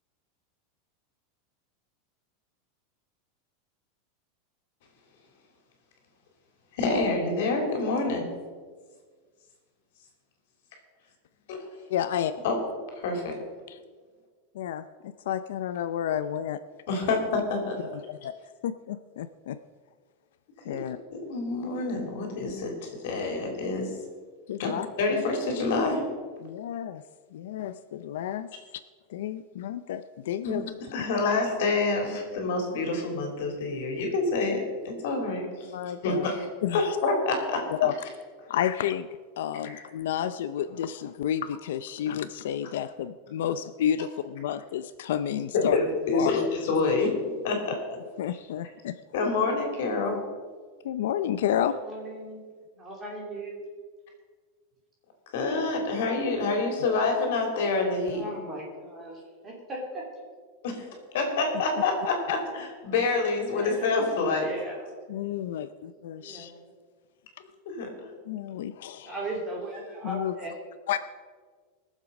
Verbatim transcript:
Hey, are you there? Good morning. Yeah, I am. Oh, perfect. Yeah, it's like I don't know where I went. Yeah. Good morning. What is it today? It is July. thirty-first of July. Yes, yes, the last day, month, of, day of The last day of the most beautiful month of the year. You can say it. It's all right. my God. Well, I think um, Naja would disagree because she would say that the most beautiful month is coming starting It's tomorrow. on its way. Good morning, Carol. Good morning, Carol. Morning. How are you? Good. How are you? How are you surviving out there in the heat? Oh my God. Barely is what it sounds like. Yeah. Oh my gosh. Yeah. No, we How is the weather up there?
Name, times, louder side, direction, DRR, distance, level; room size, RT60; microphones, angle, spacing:
voice 1, 6.7-8.3 11.5-11.6 12.4-12.6 12.9-13.4 16.9-17.7 20.6-20.8 21.1-23.9 24.6-24.7 25.0-26.0 30.4-35.7 36.0-36.4 36.7-37.6 39.6-39.8 45.5-47.2 47.4-47.8 49.1-50.2 55.3-58.2 60.6-60.9 61.1-64.5 67.6-67.9, left 3 dB, 60° left, 2 dB, 3.3 m, -27 dB
voice 2, 11.9-12.3 13.7-13.8 14.5-16.6 18.1-18.3 18.6-19.6 20.7-21.0 24.5-24.9 26.4-27.0 27.3-28.5 29.1-30.7 35.7-36.3 36.6-37.0 37.7-37.9 38.5-39.1 39.4-45.8 46.1-46.5 48.2-49.0 50.8-51.7 65.1-66.5 68.3-69.1 70.0-70.3 70.9-71.0, left 10 dB, 75° left, 11 dB, 0.5 m, -30 dB
voice 3, 51.5-52.4 52.7-53.6 58.1-60.3 63.5-63.9 64.4-64.9 66.2-66.6 69.0-70.5, right 1 dB, 15° right, -2 dB, 2.9 m, -38 dB
21.0 x 7.4 x 5.3 m, 1.5 s
supercardioid pair, 175°, 0 cm